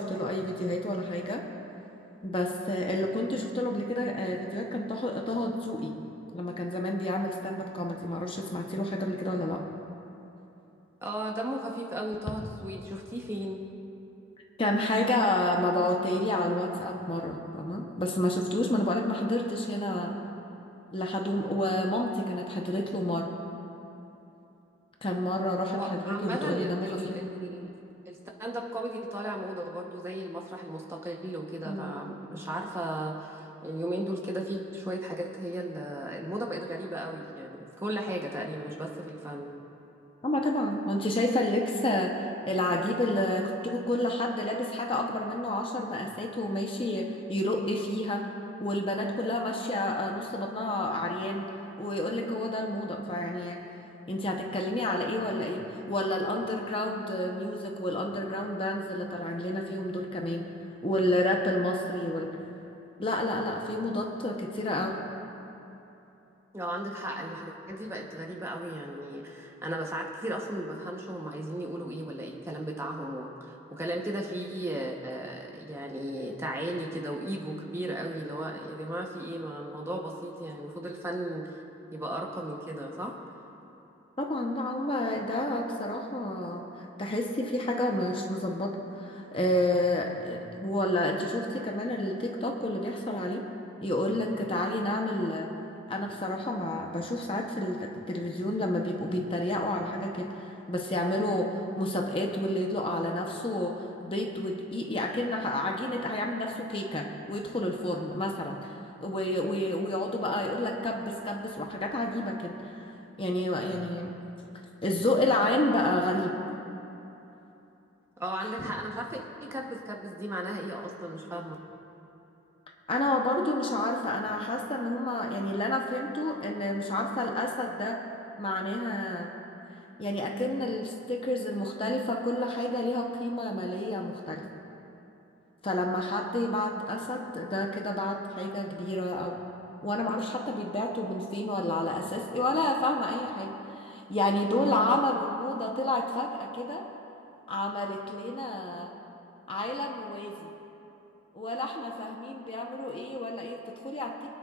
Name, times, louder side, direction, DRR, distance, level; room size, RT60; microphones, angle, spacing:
voice 1, 0.0-1.4 2.2-5.9 6.3-9.6 14.6-20.2 20.9-23.3 25.0-27.1 31.6-32.0 40.2-48.2 48.6-51.5 51.8-53.6 54.1-60.5 60.8-62.3 63.0-65.0 84.2-93.4 93.8-95.5 95.9-108.6 109.0-112.8 113.2-114.1 114.8-116.3 118.4-118.7 122.9-128.0 128.4-129.3 130.0-134.4 135.6-139.4 139.8-146.9 147.5-148.9 149.5-150.5 151.3-154.3, left 1 dB, 25° left, 1 dB, 0.7 m, -30 dB
voice 2, 11.0-13.6 25.6-27.7 28.1-39.5 66.5-81.6 81.9-83.2 118.2-121.6 144.6-145.0, right 1 dB, 15° right, 0 dB, 0.8 m, -36 dB
26.0 x 9.6 x 2.4 m, 3.0 s
head